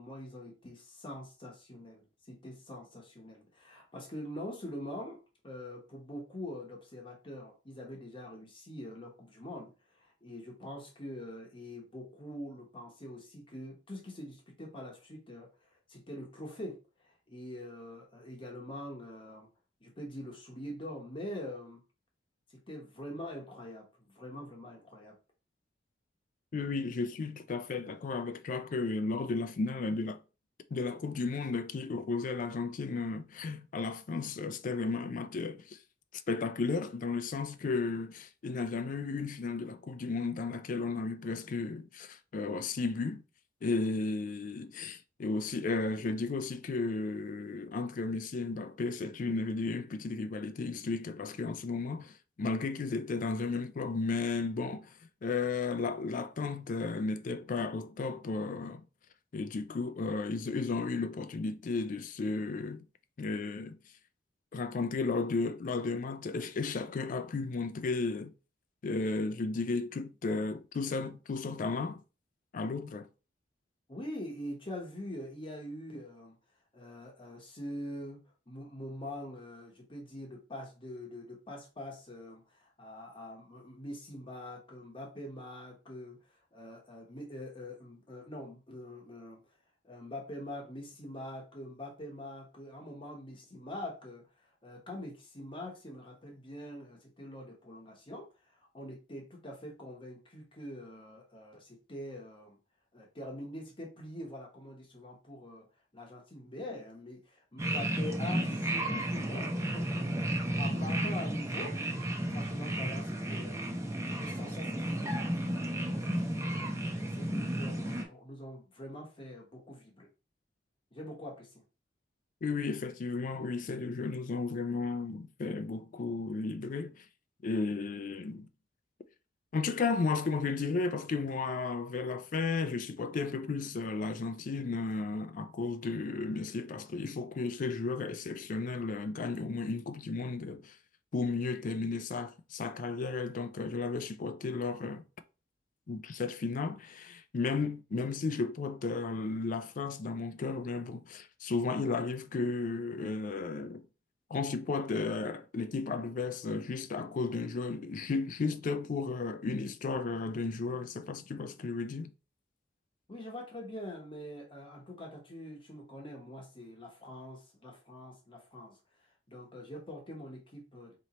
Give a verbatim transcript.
moi, ils ont été sensationnels. C'était sensationnel. Parce que non seulement, euh, pour beaucoup euh, d'observateurs, ils avaient déjà réussi euh, leur Coupe du Monde. Et je pense que, euh, et beaucoup le pensaient aussi, que tout ce qui se disputait par la suite, euh, c'était le trophée. Et euh, également, euh, je peux dire le soulier d'or. Mais euh, c'était vraiment incroyable. Vraiment, vraiment incroyable. Oui, oui, je suis tout à fait d'accord avec toi que lors de la finale de la, de la Coupe du Monde qui opposait l'Argentine à la France, c'était vraiment un match spectaculaire dans le sens que il n'y a jamais eu une finale de la Coupe du Monde dans laquelle on a eu presque euh, six buts. Et, et aussi, euh, je dirais aussi que entre Messi et Mbappé, c'est une, une petite rivalité historique parce qu'en ce moment, malgré qu'ils étaient dans un même club, mais bon, euh, la- l'attente euh, n'était pas au top. euh, et du coup, euh, ils, ils ont eu l'opportunité de se euh, rencontrer lors de, lors de matchs et, et chacun a pu montrer, euh, je dirais, tout, euh, tout, sa- tout son talent à l'autre. Oui, et tu as vu, euh, il y a eu euh, euh, euh, ce mo- moment, euh, je peux dire, de passe de, de, de passe-passe euh, à, à Messi marque, Mbappé marque, euh, euh, Mais- euh, euh, euh, non, euh, euh, Mbappé marque, Messi marque, Mbappé marque. À un moment, Messi marque. Euh, quand Messi marque, si je me rappelle bien, euh, c'était lors des prolongations. On était tout à fait convaincus que euh, euh, c'était euh, euh, terminé, c'était plié, voilà, comme on dit souvent pour euh, l'Argentine. Mais, mais Mbappé a surpris euh, en marquant à nouveau. Franchement, voilà, c'était c'était sensationnel. Ces buts euh, nous ont vraiment fait beaucoup vibrer. J'ai beaucoup apprécié. Oui, oui, effectivement, oui, ces deux jeux nous ont vraiment fait beaucoup vibrer. Et en tout cas, moi, ce que moi je dirais, parce que moi, vers la fin, je supportais un peu plus euh, l'Argentine euh, à cause de Messi, parce qu'il faut que ce joueur exceptionnel euh, gagne au moins une Coupe du Monde pour mieux terminer sa, sa carrière. Donc, euh, je l'avais supporté lors euh, de cette finale. Même, même si je porte euh, la France dans mon cœur, mais bon, souvent il arrive que euh, qu'on supporte euh, l'équipe adverse juste à cause d'un joueur, ju- juste pour euh, une histoire euh, d'un joueur. Je ne sais pas si tu vois ce que je veux dire. Oui, je vois très bien, mais euh, en tout cas, toi, tu, tu me connais, moi, c'est la France, la France, la France. Donc, euh, j'ai porté mon équipe euh,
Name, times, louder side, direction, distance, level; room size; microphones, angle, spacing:
voice 1, 0.0-19.5 19.8-21.8 22.5-25.2 73.9-76.4 76.7-89.4 89.8-102.6 102.9-105.7 105.9-111.8 112.3-116.6 117.0-120.1 120.9-121.6 163.1-171.0, left 1 dB, 30° left, 1.0 m, -44 dB
voice 2, 26.5-30.2 30.7-35.8 36.1-43.2 43.6-58.8 59.3-62.9 63.2-63.8 64.5-68.3 68.8-72.0 72.5-73.1 122.4-127.1 127.4-128.5 129.5-140.8 141.1-145.0 145.9-153.8 154.3-162.1, left 4 dB, 45° left, 0.4 m, -34 dB
sound 1, 107.6-118.0, right 1 dB, 15° right, 0.8 m, -33 dB
3.1 x 2.9 x 4.1 m
head